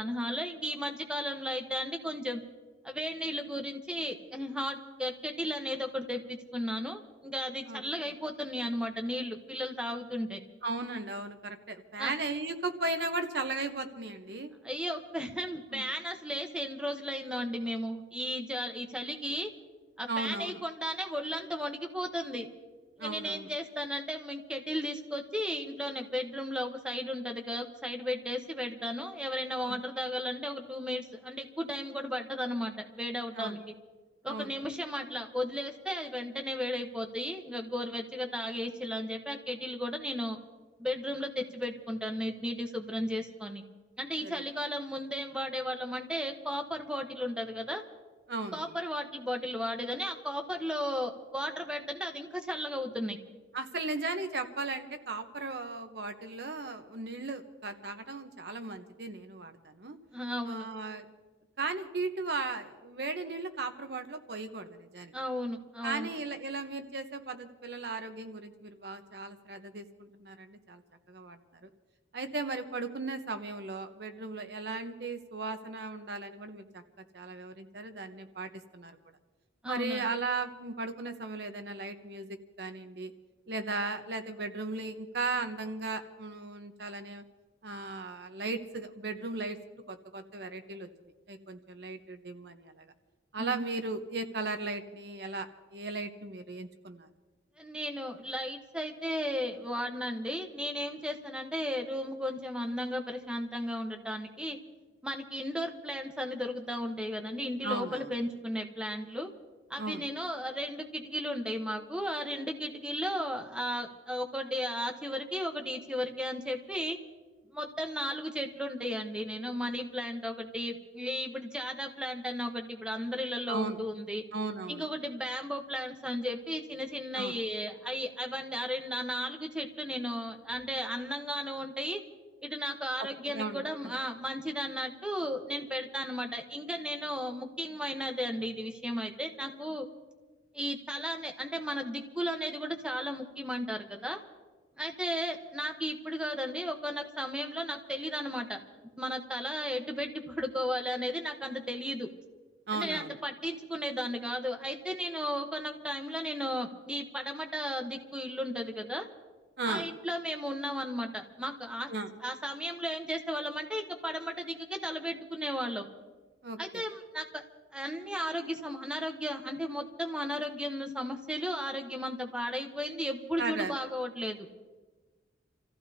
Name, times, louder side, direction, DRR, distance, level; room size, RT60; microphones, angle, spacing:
voice 1, 0.0-2.4 2.8-10.4 12.0-12.1 14.6-19.5 20.0-22.5 23.0-33.6 34.2-40.4 40.8-43.6 44.0-47.8 48.5-53.2 60.1-60.7 65.1-66.1 79.6-80.1 93.4-93.6 97.6-104.6 105.0-109.3 109.7-117.0 117.5-124.2 124.7-132.0 132.4-139.9 140.5-144.2 144.7-148.6 149.0-152.1 152.7-159.1 159.6-161.9 162.2-165.9 166.6-167.4 167.7-174.5, equal, 5° right, 3 dB, 1.0 m, -35 dB
voice 2, 10.6-14.5 15.7-15.8 20.1-20.6 23.0-23.5 29.7-29.8 33.3-33.5 34.3-34.5 44.2-44.4 48.3-48.7 53.5-60.0 60.4-61.1 61.6-65.1 65.8-70.8 71.1-71.7 72.1-76.8 77.1-78.9 79.6-83.1 83.5-87.2 87.6-89.6 89.9-90.9 91.3-92.8 93.3-97.1 107.6-108.1 109.8-110.1 123.5-123.8 124.3-124.9 127.1-127.4 133.0-133.6 152.7-153.2 159.6-159.9 161.9-162.1 166.4-166.8 173.4-173.7, right 3 dB, 65° right, 7 dB, 1.0 m, -36 dB
29.5 x 15.0 x 2.8 m, 1.3 s
head